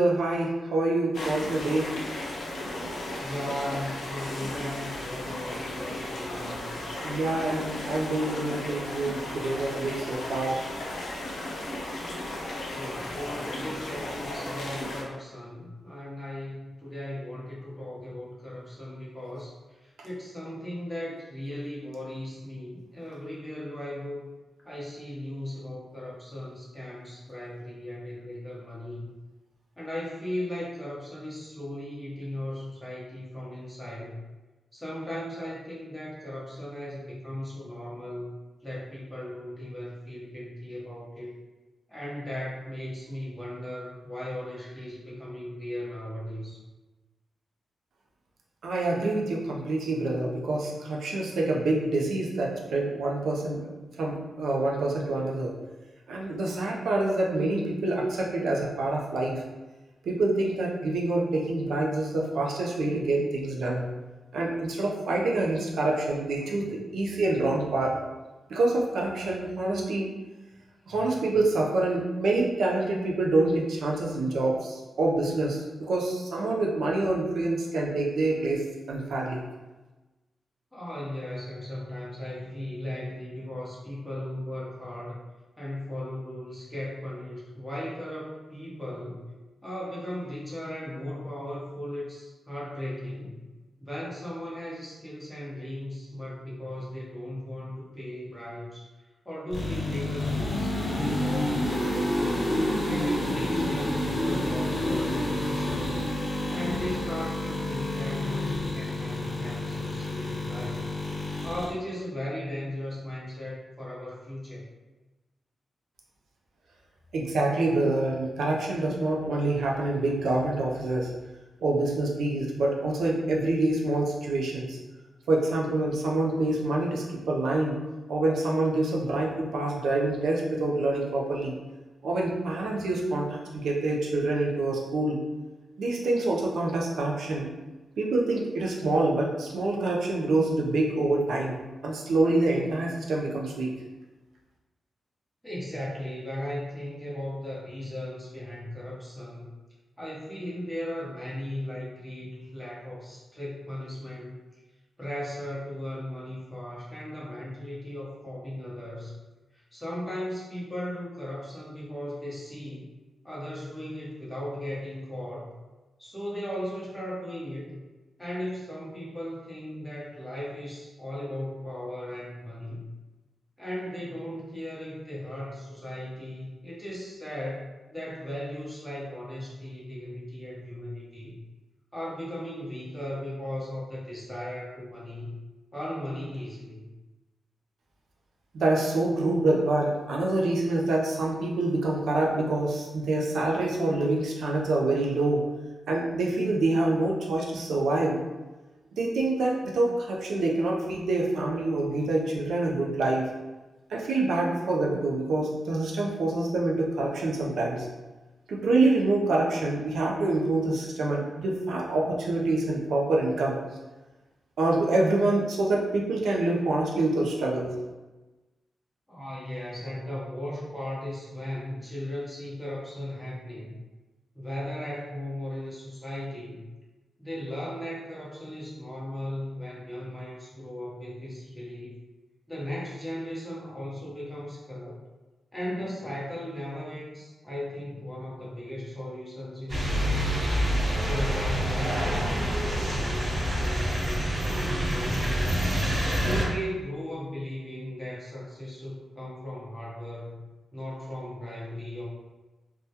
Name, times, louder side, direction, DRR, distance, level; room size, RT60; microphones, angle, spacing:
voice 1, 0.0-1.9 7.0-10.6 48.6-53.7 54.0-55.5 56.1-59.4 60.0-63.9 64.3-68.0 68.5-70.1 70.9-79.4 117.1-121.1 121.6-124.8 125.3-127.7 128.1-131.6 132.0-135.2 135.8-137.5 138.0-143.7 188.5-195.5 195.9-198.2 199.0-203.3 203.9-207.9 208.5-213.6 214.6-217.7, right 2 dB, 85° right, -1 dB, 0.4 m, -26 dB
sound 1, 1.1-15.0, left 1 dB, 85° left, 0.4 m, -35 dB
voice 2, 2.9-6.8 12.7-24.3 24.6-29.1 29.8-34.2 34.7-38.3 38.6-41.3 41.9-46.6 66.4-66.7 67.8-68.0 70.9-71.1 80.7-85.2 85.6-89.2 89.6-93.5 93.8-98.9 99.2-102.5 102.9-106.0 106.5-110.9 111.4-114.7 145.4-149.5 150.0-154.3 155.0-159.1 159.5-162.8 163.2-165.5 166.0-167.8 168.2-172.9 173.6-181.4 181.9-185.4 185.7-186.9 219.1-223.8 224.3-226.7 227.2-232.0 232.5-235.0 235.5-240.5 241.0-245.7 246.1-250.4 250.7-252.0, left 1 dB, 5° left, -7 dB, 0.8 m, -37 dB
sound 2, 99.5-111.7, left 1 dB, 40° left, 1.0 m, -29 dB
sound 3, 239.7-246.4, equal, 35° right, 1.2 m, -27 dB
2.1 x 2.1 x 2.7 m, 1.2 s
cardioid pair, 65°, 0 cm